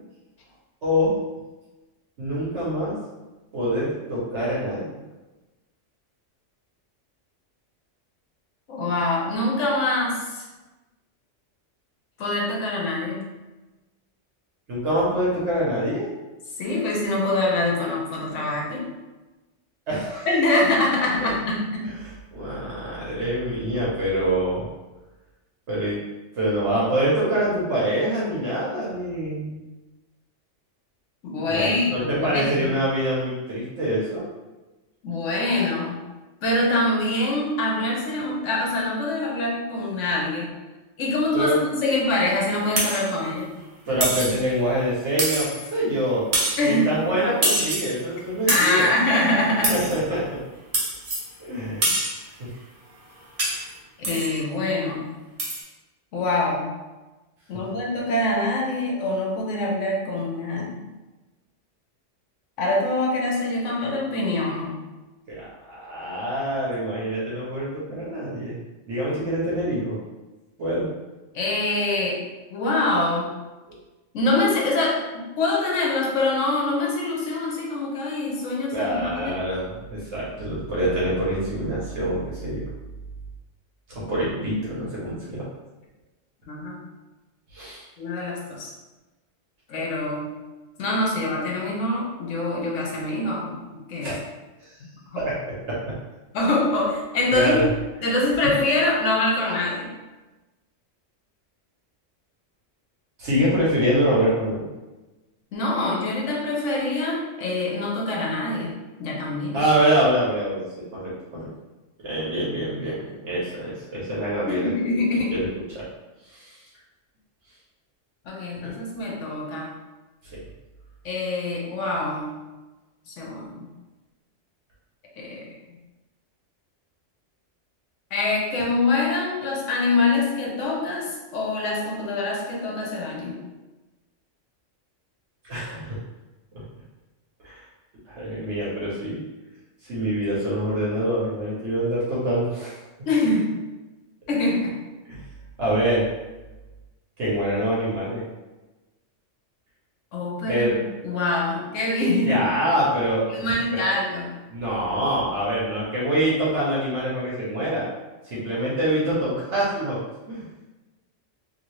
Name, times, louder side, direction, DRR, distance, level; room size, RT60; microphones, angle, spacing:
voice 1, 0.8-1.2 2.2-3.0 3.5-4.9 14.7-16.1 19.9-20.3 21.2-21.3 22.0-24.7 25.7-26.0 26.3-29.6 31.5-34.2 41.3-41.6 43.9-46.3 46.6-48.9 49.7-50.4 51.4-51.9 52.4-52.5 65.3-68.6 68.9-70.0 70.6-70.9 78.7-82.6 83.9-85.4 87.5-87.8 94.0-94.2 94.6-94.8 95.2-95.9 97.3-97.7 103.2-104.7 109.5-111.5 112.0-115.0 115.3-115.8 116.2-116.6 118.5-118.7 120.2-120.4 135.5-136.0 136.5-136.6 137.4-137.6 138.1-139.2 139.8-142.8 145.1-145.2 145.6-146.1 147.2-148.2 150.5-150.7 152.3-153.9 154.5-157.9 158.2-160.0 160.3-160.5, right 1 dB, 70° right, -7 dB, 1.1 m, -25 dB
voice 2, 8.7-10.4 12.2-13.3 16.6-18.9 20.3-21.9 31.2-32.7 35.0-36.0 36.4-40.5 41.0-43.5 46.6-47.3 48.5-49.8 54.0-55.1 56.1-56.8 57.5-60.9 62.6-64.8 71.3-72.2 72.5-73.4 74.1-79.4 86.5-86.8 88.0-88.7 89.7-90.3 90.8-94.1 94.8-95.2 96.3-97.6 98.0-99.9 105.5-109.6 114.5-115.4 118.3-119.7 121.0-122.4 123.1-123.7 125.2-125.8 128.1-133.4 143.1-143.5 144.3-144.8 150.1-152.4 153.3-154.4, left 2 dB, 80° left, -2 dB, 1.1 m, -24 dB
sound 1, 42.8-43.1 44.0-44.4 45.2-45.7 46.3-46.7 47.4-48.0 48.5-48.9 49.6-50.0 50.7-51.3 51.8-52.2 53.4-53.7 54.0-54.4 55.4-55.6, right 1 dB, 40° right, 0.6 m, -25 dB
2.7 x 2.7 x 3.0 m, 1.1 s
omnidirectional pair, 1.3 m